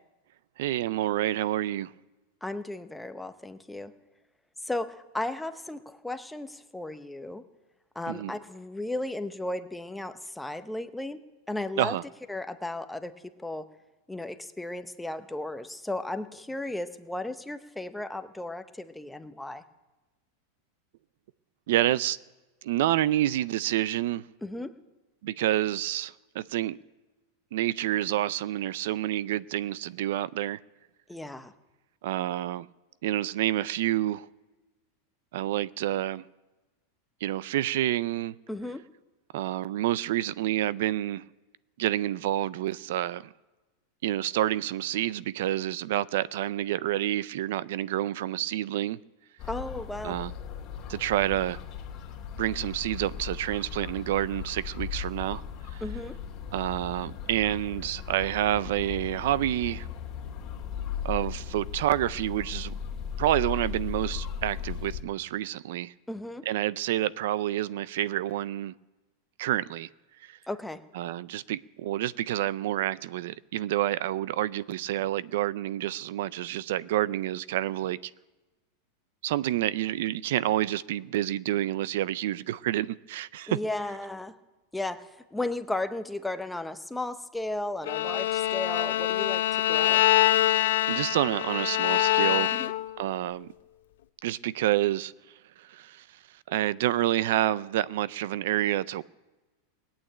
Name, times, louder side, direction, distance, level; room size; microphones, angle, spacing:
voice 1, 0.6-1.9 8.1-8.3 11.8-12.0 21.7-22.2 22.6-24.2 25.2-26.8 27.5-30.6 32.0-32.7 33.0-34.3 35.3-36.2 37.2-38.3 39.3-41.3 41.8-43.3 44.0-49.0 50.0-50.3 50.9-51.6 52.4-55.4 55.7-55.8 56.5-59.9 61.0-62.7 63.2-65.9 66.5-68.7 69.4-69.9 70.2-70.4 70.9-78.1 79.2-83.6 90.9-92.5 93.0-93.5 94.2-96.2 96.5-99.0, right 13 dB, 65° right, 0.4 m, -28 dB
voice 2, 2.4-3.9 4.6-7.4 7.9-11.2 11.5-12.0 12.3-13.6 14.1-19.6 24.4-24.7 31.1-31.5 38.5-38.8 49.5-50.1 55.8-56.1 66.1-66.4 70.5-70.8 83.5-84.3 84.7-90.0 92.5-92.7, left 2 dB, 5° left, 0.7 m, -35 dB
sound 1, 49.4-65.0, left 7 dB, 30° left, 2.6 m, -37 dB
Bowed string instrument, 87.8-93.0, left 14 dB, 80° left, 0.7 m, -25 dB
18.5 x 8.8 x 8.8 m
supercardioid pair, 160°, 0 cm